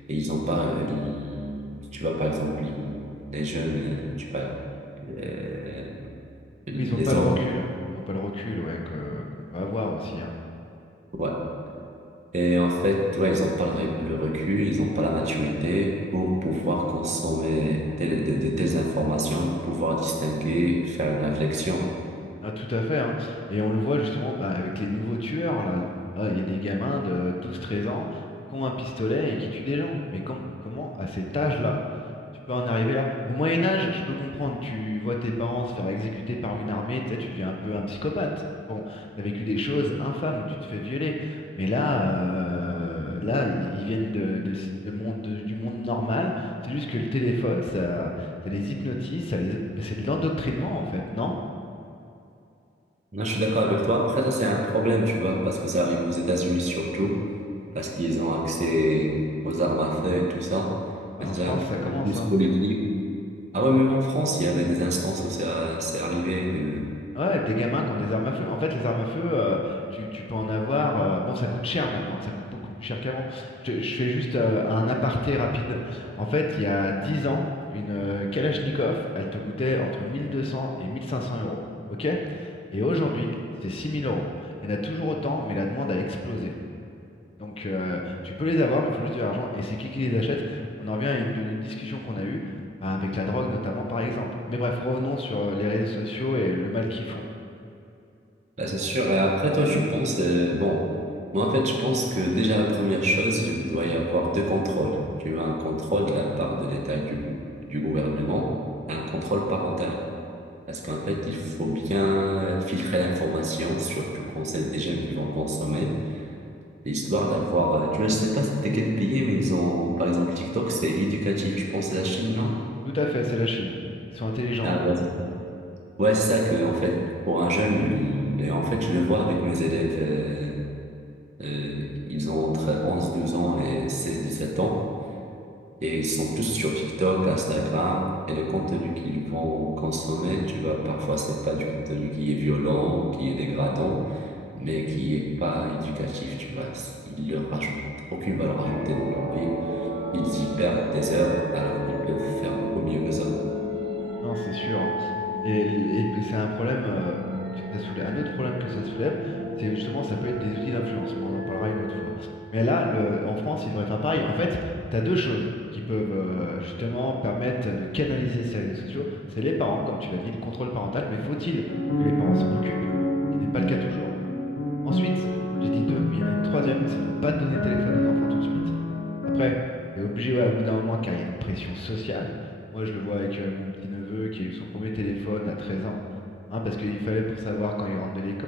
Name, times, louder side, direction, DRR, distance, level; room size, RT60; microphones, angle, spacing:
voice 1, 0.1-4.6 5.1-5.9 6.7-7.3 11.2-11.5 12.3-21.9 53.1-57.2 57.7-59.1 59.4-60.7 61.2-62.9 63.5-66.8 67.8-67.9 98.6-100.8 101.3-105.0 105.2-108.5 108.9-109.9 110.7-116.2 116.8-122.5 124.6-125.3 126.0-127.0 127.3-130.6 131.4-134.8 135.8-144.3 144.5-147.8 148.1-149.9 150.1-153.3, equal, 40° right, 0 dB, 0.7 m, -26 dB
voice 2, 6.8-7.6 7.9-9.2 9.5-10.3 22.4-31.8 32.5-38.3 38.7-51.4 61.2-62.3 67.1-81.6 81.9-83.4 83.6-86.5 87.4-92.5 92.8-97.2 98.8-98.9 122.9-123.8 124.1-125.0 154.2-155.1 155.4-157.2 157.6-171.6 172.0-172.8 173.3-174.1 174.8-175.3 175.6-178.7 179.3-179.5 179.9-186.0 186.5-188.4, left 1 dB, 30° left, 2 dB, 0.5 m, -28 dB
sound 1, 148.6-162.1, equal, 90° right, 1.4 m, -31 dB
sound 2, 171.7-179.5, left 1 dB, 85° left, 0.6 m, -26 dB
7.7 x 4.6 x 3.9 m, 2.6 s
head